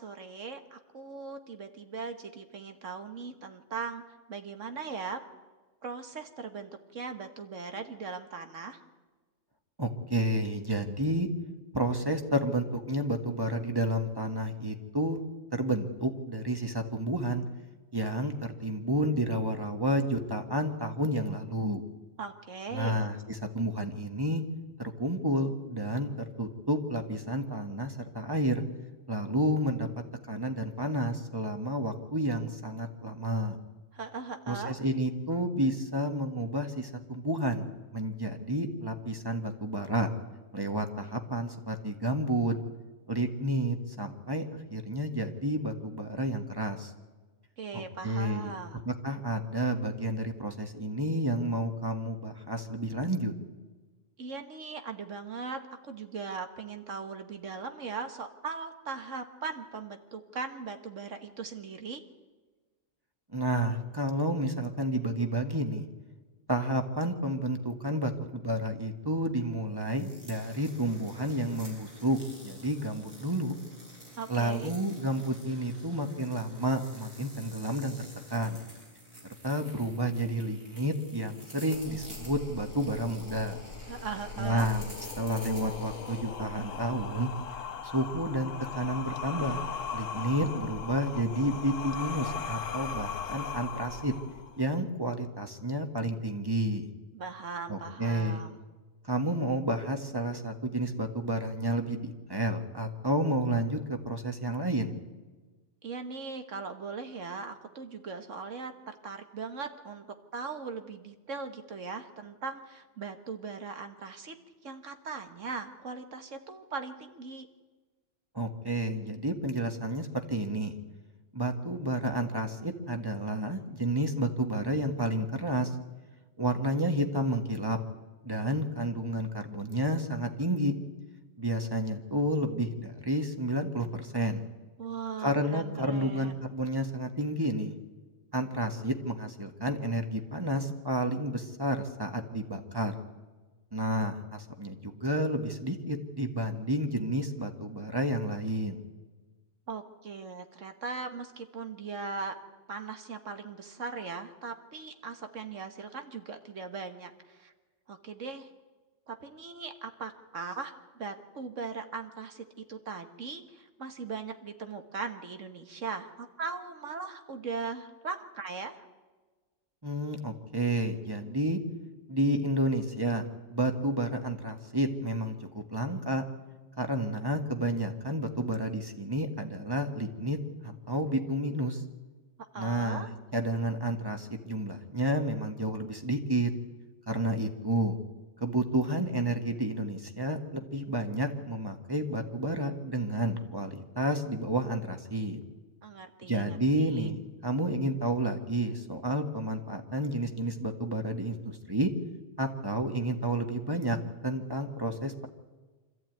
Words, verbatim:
Sore, aku tiba-tiba jadi pengen tahu nih tentang bagaimana ya proses terbentuknya batu bara di dalam tanah. Oke, jadi proses terbentuknya batu bara di dalam tanah itu terbentuk dari sisa tumbuhan yang tertimbun di rawa-rawa jutaan tahun yang lalu. Oke, Nah, sisa tumbuhan ini terkumpul dan tertutup lapisan tanah serta air, lalu mendapat tekanan dan panas selama waktu yang sangat lama. heeh, heeh. Proses ini tuh bisa mengubah sisa tumbuhan menjadi lapisan batu bara lewat tahapan seperti gambut, lignit, sampai akhirnya jadi batu bara yang keras. Oke, Oke, paham. apakah ada bagian dari proses ini yang mau kamu bahas lebih lanjut? Iya nih, ada banget. Aku juga pengen tahu lebih dalam ya soal tahapan pembentukan batu bara itu sendiri. Nah, kalau misalkan dibagi-bagi nih, tahapan pembentukan batu bara itu dimulai dari tumbuhan yang membusuk, jadi gambut dulu. Oke, Lalu gambut ini tuh makin lama makin tenggelam dan tertekan, serta berubah jadi lignit yang sering disebut batu bara muda. heeh, heeh. Nah, setelah lewat waktu jutaan tahun, suhu dan tekanan bertambah. Lignit berubah jadi bituminus atau bahkan antrasit yang kualitasnya paling tinggi. Paham, Oke, paham. kamu mau bahas salah satu jenis batu baranya lebih detail atau mau lanjut ke proses yang lain? Iya nih, kalau boleh ya, aku tuh juga soalnya tertarik banget untuk tahu lebih detail gitu ya tentang batu bara antrasit yang katanya kualitasnya tuh paling tinggi. Oke, jadi penjelasannya seperti ini. Batu bara antrasit adalah jenis batu bara yang paling keras, warnanya hitam mengkilap, dan kandungan karbonnya sangat tinggi. Biasanya tuh lebih dari sembilan puluh persen. Wah, Karena kandungan keren-keren. karbonnya sangat tinggi nih, antrasit menghasilkan energi panas paling besar saat dibakar. Nah, asapnya juga lebih sedikit dibanding jenis batu bara yang lain. Oke, ternyata meskipun dia panasnya paling besar ya, tapi asap yang dihasilkan juga tidak banyak. Oke deh, tapi nih apakah batu bara antrasit itu tadi masih banyak ditemukan di Indonesia atau malah udah langka ya? Hmm, oke. Jadi di Indonesia, batu bara antrasit memang cukup langka karena kebanyakan batu bara di sini adalah lignit atau bituminus. Nah, Heeh. cadangan antrasit jumlahnya memang jauh lebih sedikit. Karena itu, kebutuhan energi di Indonesia lebih banyak memakai batu bara dengan kualitas di bawah antrasit. Ngerti, Jadi ngerti. nih, kamu ingin tahu lagi soal pemanfaatan jenis-jenis batu bara di industri atau ingin tahu lebih banyak tentang proses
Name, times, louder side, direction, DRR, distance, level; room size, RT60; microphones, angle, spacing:
voice 1, 0.0-4.0 4.3-5.2 5.8-8.8 22.2-23.1 33.9-34.8 47.6-48.8 54.2-62.0 74.2-74.7 83.9-84.7 97.1-98.6 105.8-114.4 114.6-117.5 134.8-136.4 149.7-152.4 152.7-157.5 157.9-158.5 159.1-168.8 182.5-183.1 195.8-197.1, right 5 dB, 75° right, 7 dB, 1.7 m, -39 dB
voice 2, 9.8-11.3 11.7-15.2 15.5-17.4 17.9-21.8 22.7-24.4 24.8-28.6 29.1-29.9 30.3-33.6 34.5-40.1 40.5-42.6 43.1-46.9 47.7-48.5 48.8-53.3 63.3-65.8 66.5-73.5 74.3-78.6 79.4-83.6 84.4-84.9 85.2-87.3 87.9-89.6 89.9-94.1 94.6-96.9 97.7-98.5 99.0-105.0 118.3-120.7 121.3-125.7 126.4-127.8 128.2-130.7 131.4-134.4 135.2-137.7 138.3-143.0 143.7-148.8 169.8-171.6 172.1-173.2 173.5-176.2 176.8-180.4 180.6-181.8 182.6-186.5 187.1-188.0 188.4-195.4 196.3-201.9 202.4-204.0 204.2-205.3, right 1 dB, 20° right, 5 dB, 1.5 m, -30 dB
sound 1, 69.8-86.2, right 2 dB, 50° right, 5.3 m, -49 dB
sound 2, 81.7-94.7, left 6 dB, 80° left, 1.4 m, -39 dB
25.5 x 14.0 x 9.2 m, 1.3 s
omnidirectional pair, 1.3 m